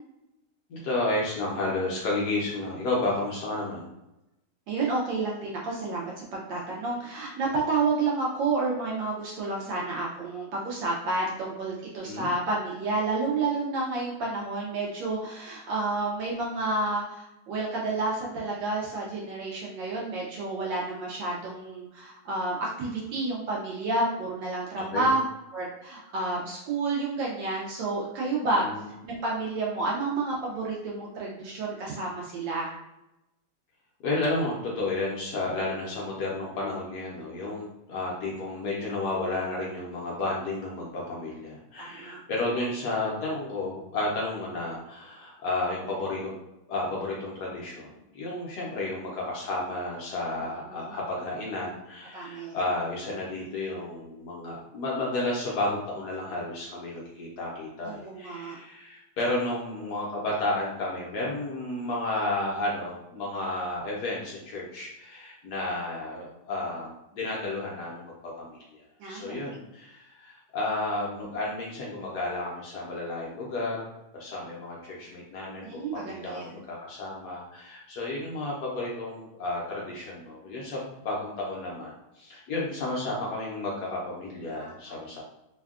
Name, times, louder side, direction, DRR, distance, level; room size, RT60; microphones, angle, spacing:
voice 1, 0.7-3.9 12.0-12.3 24.9-25.1 28.6-28.8 34.0-46.3 46.7-68.1 68.4-85.2, left 2 dB, 70° left, -4 dB, 1.0 m, -32 dB
voice 2, 4.7-25.2 25.5-28.7 29.0-32.7 41.8-42.2 50.4-50.9 52.1-52.6 57.8-58.6 63.3-63.4 69.0-69.5 75.6-76.6 84.5-85.0, right 3 dB, 75° right, -4 dB, 1.2 m, -30 dB
3.4 x 2.2 x 2.3 m, 0.92 s
omnidirectional pair, 2.2 m